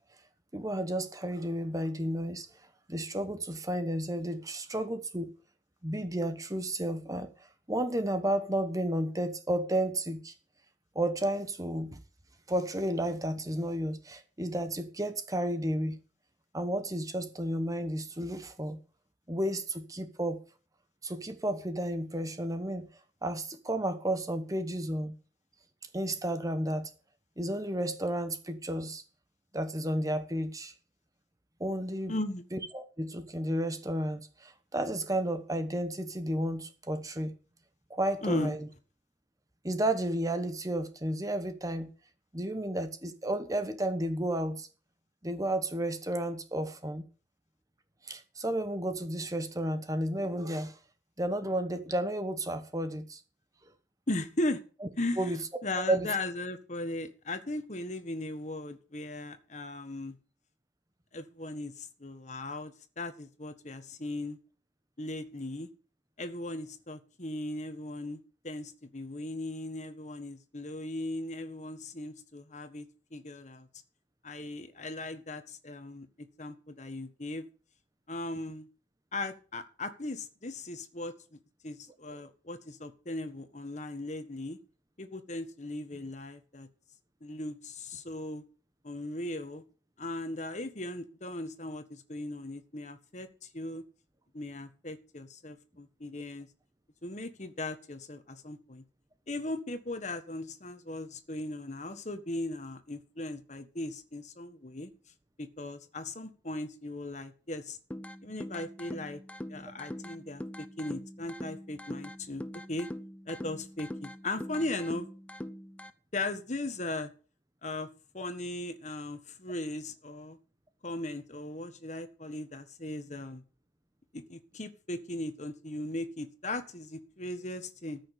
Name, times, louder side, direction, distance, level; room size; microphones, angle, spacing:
voice 1, 0.5-2.5 2.9-5.3 5.8-7.3 7.7-10.3 10.9-12.0 12.5-16.0 16.5-18.8 19.3-20.4 21.0-22.9 23.2-25.1 25.9-26.9 27.4-29.0 29.5-30.7 31.6-32.1 32.5-37.3 37.9-38.6 39.6-41.9 42.3-44.7 45.2-47.0 48.0-50.8 51.2-53.2 55.2-55.4 55.8-56.1, right 1 dB, 20° right, 1.2 m, -32 dB
voice 2, 32.1-32.4 38.2-38.5 54.1-54.6 55.0-55.3 55.6-60.2 61.1-64.4 65.0-65.7 66.2-72.8 73.1-73.7 74.2-77.5 78.1-78.7 79.1-81.4 81.6-84.6 85.0-86.7 87.2-88.4 88.8-89.6 90.0-93.3 93.5-93.8 94.3-96.5 97.0-98.8 99.3-104.9 105.4-107.8 108.2-109.2 109.5-112.9 113.3-115.1 116.1-117.1 117.6-117.9 118.1-120.4 120.8-123.4 124.1-128.0, left 2 dB, 40° left, 1.5 m, -38 dB
sound 1, 107.9-115.9, left 1 dB, 10° left, 0.7 m, -43 dB
14.0 x 6.4 x 8.3 m
head